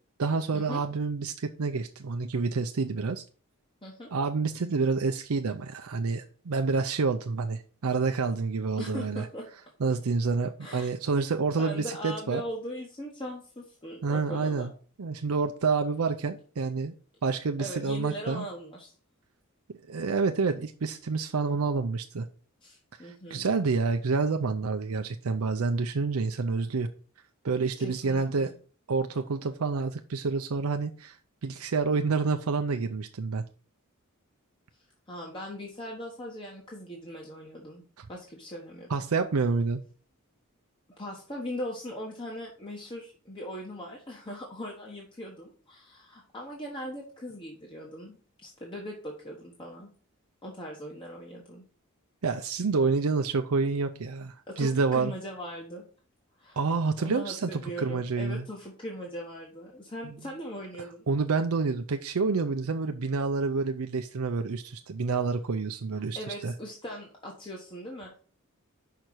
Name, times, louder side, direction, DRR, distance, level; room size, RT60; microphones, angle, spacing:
voice 1, 0.2-3.2 4.1-9.2 9.8-12.4 14.0-14.7 15.0-16.9 17.2-18.4 19.9-22.3 23.0-26.9 27.4-28.5 28.9-31.2 31.4-33.4 38.0-38.1 38.9-39.8 52.2-55.1 56.6-58.5 60.0-60.1 61.1-66.5, right 4 dB, 75° right, 6 dB, 0.6 m, -28 dB
voice 2, 8.8-9.4 10.6-10.9 11.6-14.7 17.6-18.9 22.6-23.5 27.8-28.5 35.1-38.9 41.0-49.9 50.4-51.6 54.5-55.8 56.4-56.6 57.0-61.1 66.1-68.3, equal, 25° left, -2 dB, 1.3 m, -40 dB
5.8 x 4.5 x 6.5 m, 0.40 s
head